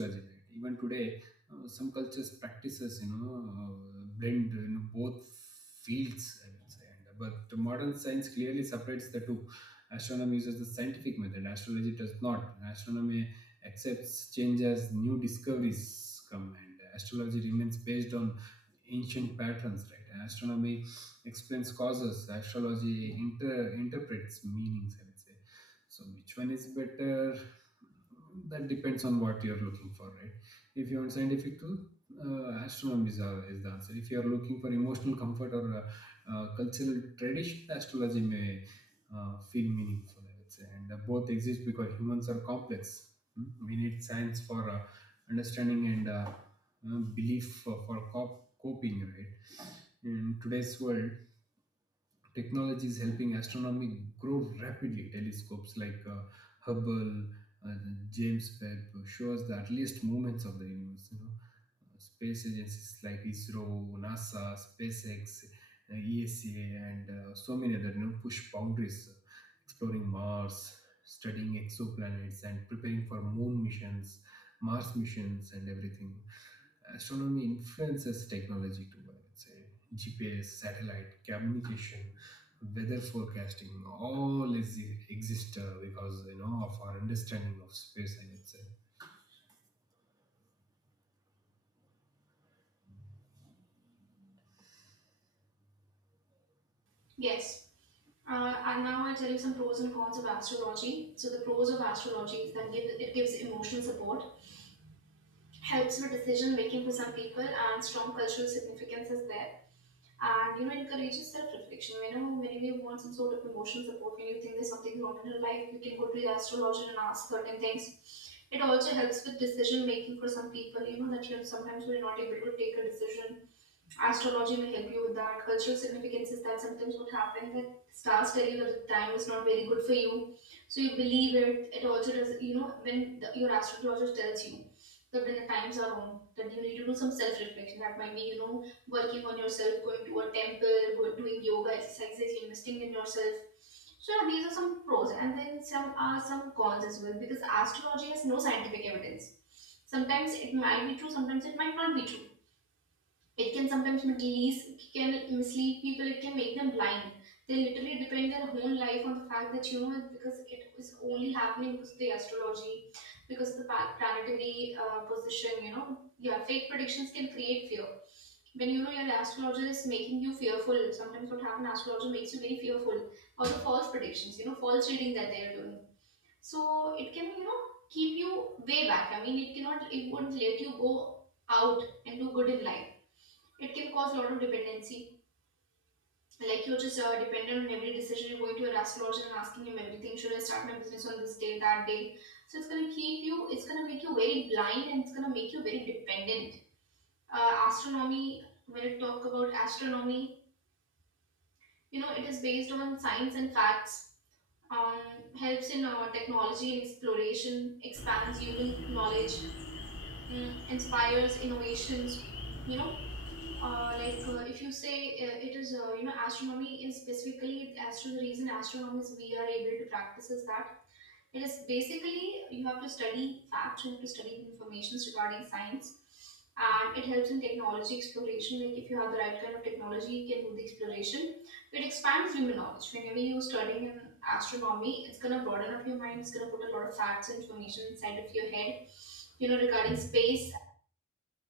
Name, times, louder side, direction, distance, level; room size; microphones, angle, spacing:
voice 1, 0.0-18.6 18.8-43.0 43.4-46.5 46.8-51.2 52.3-61.5 62.0-69.5 69.8-88.7 89.0-89.4 92.9-93.0 93.4-93.5 94.2-94.9, right 1 dB, 20° right, 1.6 m, -38 dB
voice 2, 97.2-97.6 98.3-104.9 105.4-109.5 110.2-123.4 123.9-127.7 128.0-143.4 143.7-149.3 149.6-152.3 153.4-175.8 176.4-181.1 181.5-182.9 183.6-185.1 186.4-196.6 197.3-200.4 201.9-204.0 204.7-209.5 210.3-212.2 212.7-213.0 213.6-225.9 226.2-240.6, right 3 dB, 65° right, 2.5 m, -34 dB
sound 1, 207.9-214.4, left 1 dB, 65° left, 7.9 m, -42 dB
24.0 x 12.0 x 3.2 m
head